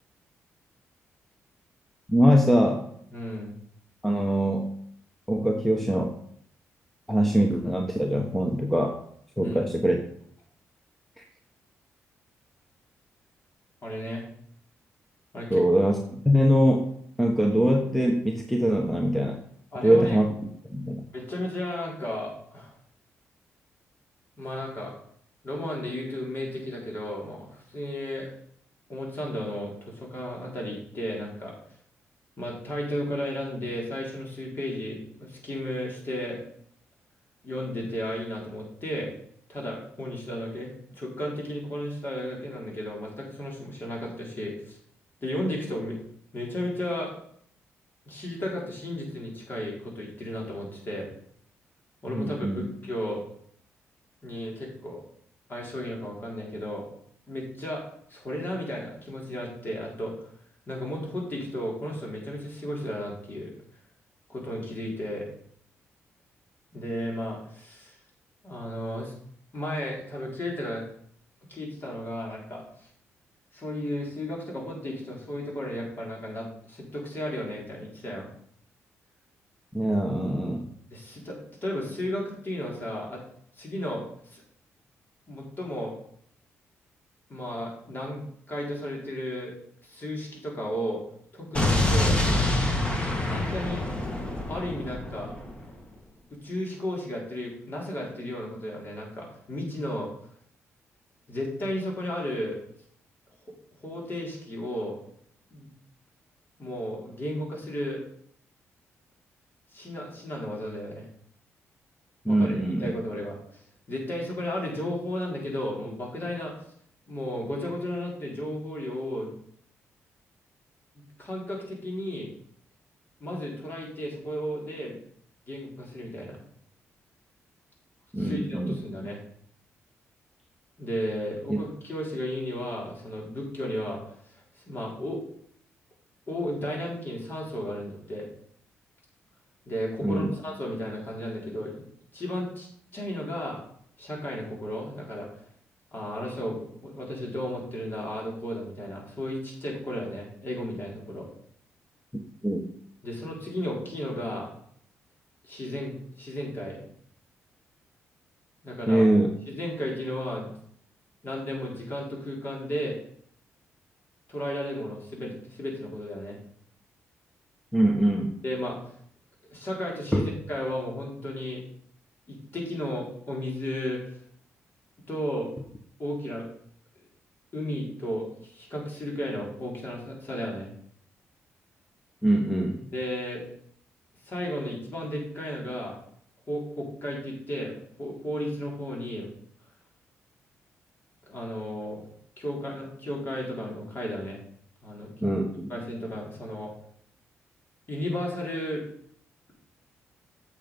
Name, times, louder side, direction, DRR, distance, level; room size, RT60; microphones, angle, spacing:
voice 1, 2.1-2.8 4.0-4.7 5.3-6.1 7.1-8.9 9.4-10.0 11.2-11.3 15.5-16.8 17.2-19.4 19.8-20.3 20.7-21.0 52.1-52.6 79.7-80.7 112.2-112.9 128.1-128.8 131.5-131.6 140.0-140.4 152.1-152.6 158.9-159.3 167.7-168.4 170.1-170.3 182.2-182.8 195.2-195.7, equal, 5° left, 2 dB, 1.2 m, -23 dB
voice 2, 3.1-3.5 9.4-9.6 13.8-14.3 15.3-15.6 19.7-20.2 21.1-22.7 24.4-24.9 25.4-28.3 28.9-31.5 32.4-36.4 37.4-39.1 39.5-44.8 45.2-46.0 46.3-47.1 48.1-51.1 52.0-53.2 54.2-55.0 55.5-56.9 57.3-57.8 58.1-60.1 60.7-63.5 64.3-65.3 66.7-68.0 68.4-69.1 69.5-70.8 71.5-72.9 73.5-78.3 80.9-83.2 83.6-84.4 85.3-85.9 87.3-89.5 89.8-91.0 91.3-92.2 93.2-93.8 94.5-95.3 96.3-100.1 101.3-102.6 103.8-105.0 105.5-105.7 106.6-108.0 109.7-111.1 112.3-113.6 113.9-116.5 117.1-119.3 121.2-122.3 123.2-125.0 125.5-126.4 128.2-129.2 130.8-134.0 134.3-135.2 136.3-138.3 139.7-141.7 142.1-142.7 142.9-143.6 144.0-145.3 145.9-151.3 153.0-154.5 155.4-156.8 158.6-159.1 159.5-160.5 161.2-162.9 164.3-166.4 168.4-168.8 169.4-171.6 172.3-174.0 175.1-175.5 176.0-176.5 177.5-180.7 182.9-183.4 184.2-186.0 186.5-187.7 188.0-189.3 191.3-192.0 192.4-194.4 194.8-195.1 195.7-196.7 197.9-198.8, left 1 dB, 40° left, -2 dB, 4.2 m, -34 dB
Explosion, 91.5-95.6, left 1 dB, 20° left, 2.0 m, -26 dB
8.4 x 6.6 x 5.4 m, 0.64 s
cardioid pair, 90°, 5 cm